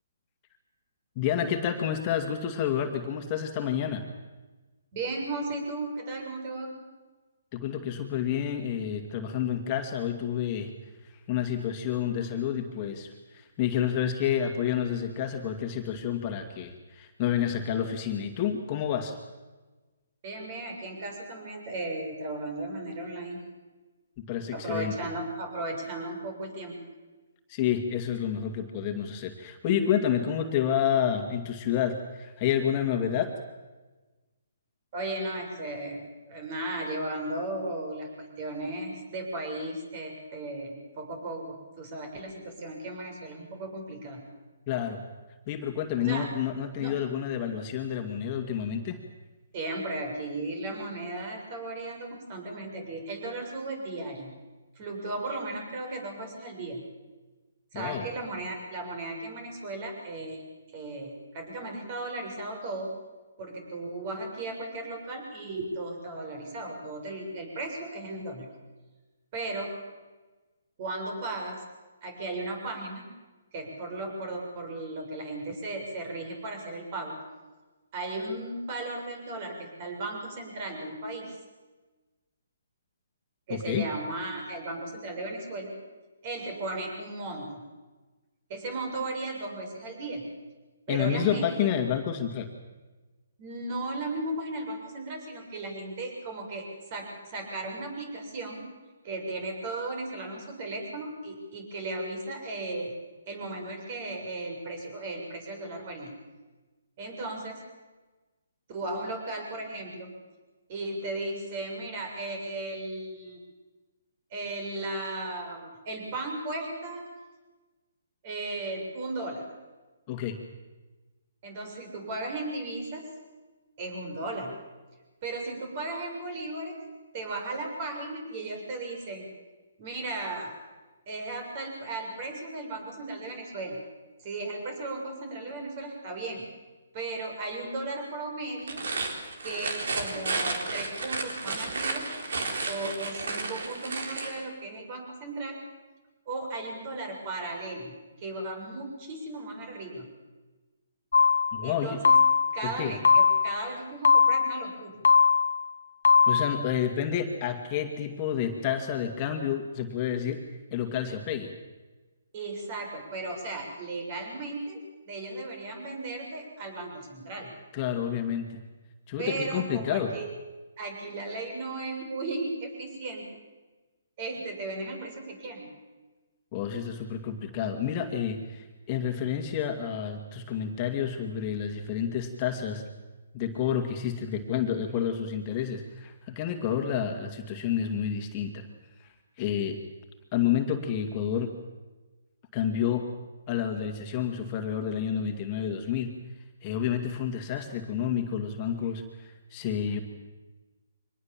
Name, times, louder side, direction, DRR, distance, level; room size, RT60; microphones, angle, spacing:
voice 1, 1.2-4.1 7.5-10.7 11.0-19.2 24.2-24.9 27.5-33.4 44.7-45.0 45.5-49.0 57.7-58.1 83.5-83.8 90.9-92.5 120.1-120.4 151.5-152.0 152.8-153.0 156.3-160.4 160.7-161.5 167.7-168.6 169.1-170.1 176.5-182.8 183.3-188.6 189.0-189.1 189.4-189.8 190.3-191.5 192.5-193.1 193.5-196.2 196.6-200.0, left 9 dB, 30° left, 4 dB, 2.3 m, -29 dB
voice 2, 4.9-6.7 20.2-23.4 24.5-26.8 34.9-36.0 36.3-44.2 46.0-46.3 46.8-47.0 49.5-54.4 54.8-56.8 57.7-60.4 60.7-62.9 63.4-68.5 69.3-69.8 70.8-71.6 72.0-73.1 73.5-77.2 77.9-81.4 83.5-85.8 86.2-87.6 88.5-90.2 90.9-91.7 93.4-98.7 99.0-102.9 103.3-106.2 107.0-107.6 108.7-110.1 110.7-113.4 114.3-117.0 118.2-119.4 121.4-123.1 123.8-124.6 125.2-126.8 127.1-129.3 129.8-130.5 131.1-133.8 134.2-136.5 136.9-138.8 139.4-142.1 142.7-145.6 146.3-150.1 151.6-152.2 152.5-155.0 162.3-164.8 165.1-167.5 169.2-170.4 170.8-173.3 174.2-175.7, right 2 dB, 40° right, 3 dB, 7.1 m, -35 dB
sound 1, 138.6-144.4, right 3 dB, 70° right, 3.8 m, -32 dB
sound 2, 151.1-151.6 152.0-152.6 153.0-153.6 154.0-154.6 155.0-155.6 156.0-156.6, left 5 dB, 70° left, 0.6 m, -20 dB
24.0 x 20.0 x 7.5 m, 1.2 s
hypercardioid pair, 150°, 0 cm